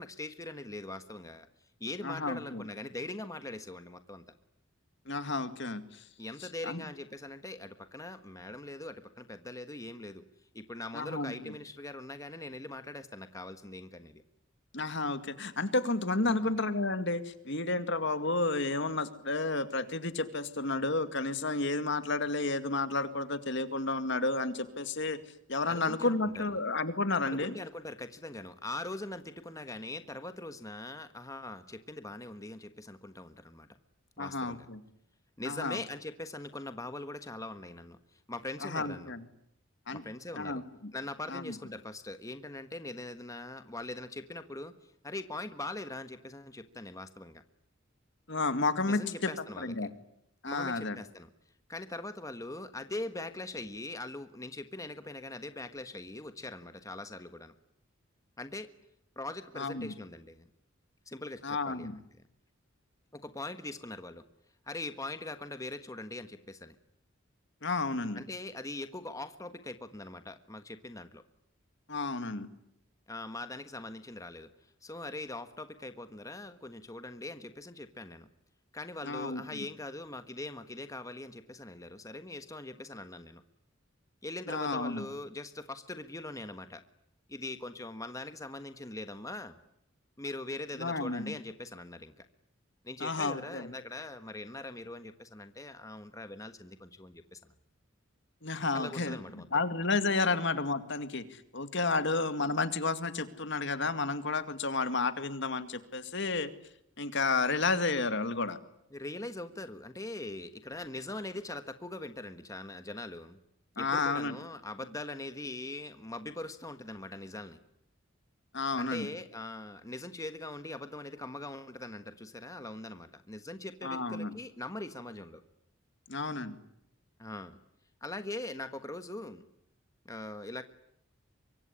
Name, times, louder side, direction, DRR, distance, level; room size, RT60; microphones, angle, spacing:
voice 1, 0.0-1.5 1.8-4.2 6.2-10.2 10.5-14.2 16.2-16.5 25.7-26.6 27.2-33.7 34.2-34.7 35.4-39.1 39.9-40.6 40.9-47.4 48.9-49.7 50.5-51.3 51.7-57.5 58.4-58.7 59.2-60.5 61.1-62.0 63.1-64.2 64.7-66.7 68.1-71.2 73.1-74.5 74.8-78.3 78.7-83.4 84.2-86.8 87.3-89.6 90.2-92.2 92.8-97.4 98.7-99.5 108.9-113.4 113.8-117.6 118.8-125.4 127.2-127.6 128.0-129.4 130.0-130.6, left 2 dB, 15° left, 9 dB, 1.4 m, -42 dB
voice 2, 2.0-2.6 5.1-5.8 6.6-6.8 10.9-11.5 14.7-25.2 25.5-27.5 34.2-34.8 35.5-35.8 38.6-39.2 39.9-40.0 40.3-40.9 41.3-41.5 48.3-49.3 49.6-49.9 50.4-51.0 59.6-59.9 61.4-62.0 67.6-68.2 71.9-72.5 79.0-79.4 84.5-85.1 90.8-91.3 93.0-93.7 98.4-99.2 99.5-106.5 107.0-108.6 113.8-114.4 118.5-119.1 123.8-124.3 126.1-126.6, left 3 dB, 60° left, 11 dB, 2.2 m, -31 dB
24.5 x 24.0 x 10.0 m, 0.75 s
head